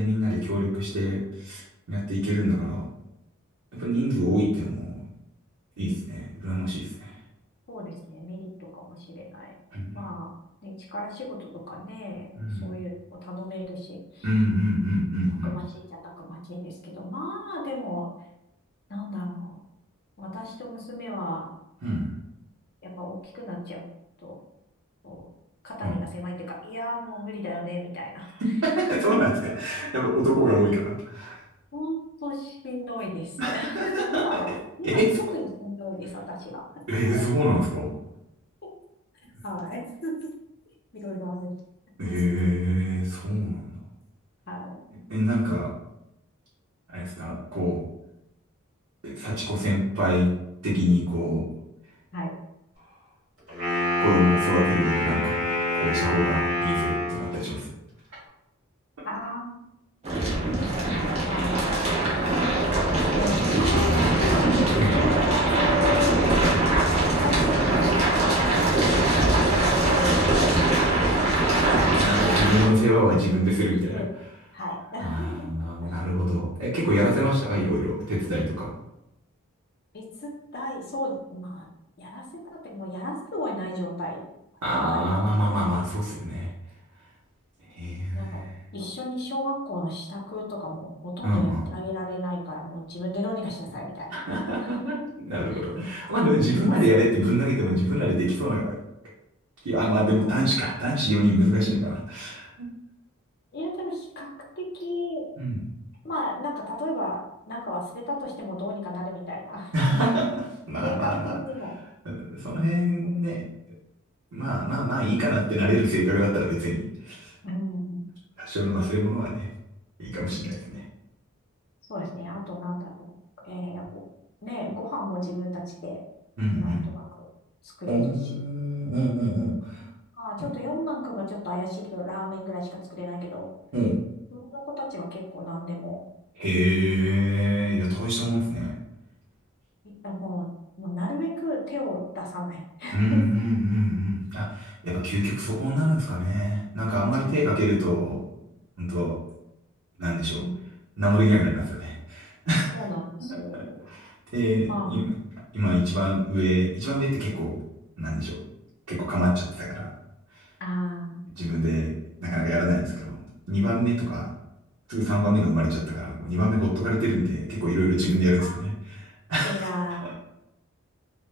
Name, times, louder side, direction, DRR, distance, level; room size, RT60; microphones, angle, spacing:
voice 1, 0.0-1.6 1.9-2.9 3.7-5.0 5.8-7.1 9.7-9.9 12.4-12.6 14.2-15.5 21.8-22.1 25.8-25.9 28.6-31.4 33.4-34.4 34.8-35.0 36.9-37.9 42.0-43.7 45.1-45.7 46.9-47.8 49.0-50.3 50.6-51.4 54.0-55.5 55.7-57.7 63.0-63.1 64.7-64.9 71.1-74.0 75.0-78.7 84.6-86.5 87.8-88.5 91.2-91.6 94.1-94.9 95.3-98.8 99.6-102.5 105.4-105.6 109.7-111.4 112.0-113.4 114.3-117.3 118.4-119.5 120.0-120.8 126.4-126.8 127.9-129.5 133.7-134.0 136.4-138.7 142.9-148.2 148.8-149.1 150.0-150.4 151.0-152.7 153.9-155.1 155.5-157.5 158.0-158.4 158.9-159.9 161.4-161.9 162.2-163.2 163.5-164.3 164.9-169.6, equal, 90° right, -7 dB, 0.7 m, -25 dB
voice 2, 7.7-9.5 9.9-10.3 10.6-14.3 15.4-15.6 16.2-18.1 18.9-19.6 20.2-21.5 22.8-23.8 24.2-24.3 25.0-25.3 25.6-28.3 28.9-29.2 31.7-36.6 37.1-37.2 39.4-40.3 40.9-41.5 44.5-44.8 52.1-52.3 59.1-59.6 60.1-60.2 60.8-62.0 63.1-64.6 64.9-66.2 67.2-69.1 69.4-70.2 70.5-71.6 72.2-72.7 73.9-74.1 74.5-75.5 79.9-81.7 82.0-84.3 84.6-85.6 88.1-88.4 88.7-94.8 95.4-95.6 96.4-96.8 100.2-100.5 103.5-104.3 104.6-105.2 106.0-109.7 110.8-111.8 113.0-113.2 117.4-118.1 121.9-123.0 123.4-124.0 124.4-126.0 126.5-127.3 127.6-128.1 129.7-129.8 130.2-133.5 134.3-136.0 140.0-140.5 140.8-143.2 147.1-147.6 150.4-150.5 152.7-153.8 154.7-155.0 160.6-161.2 168.4-168.6 169.4-170.1, left 1 dB, 45° left, -1 dB, 0.6 m, -33 dB
Wind instrument woodwind instrument, 53.5-57.5, left 1 dB, 55° right, 1.2 m, -26 dB
sound 1, 60.0-72.7, right 2 dB, 30° right, 0.5 m, -22 dB
sound 2, 60.6-71.8, equal, 10° right, 0.9 m, -38 dB
2.1 x 2.1 x 3.1 m, 0.84 s
head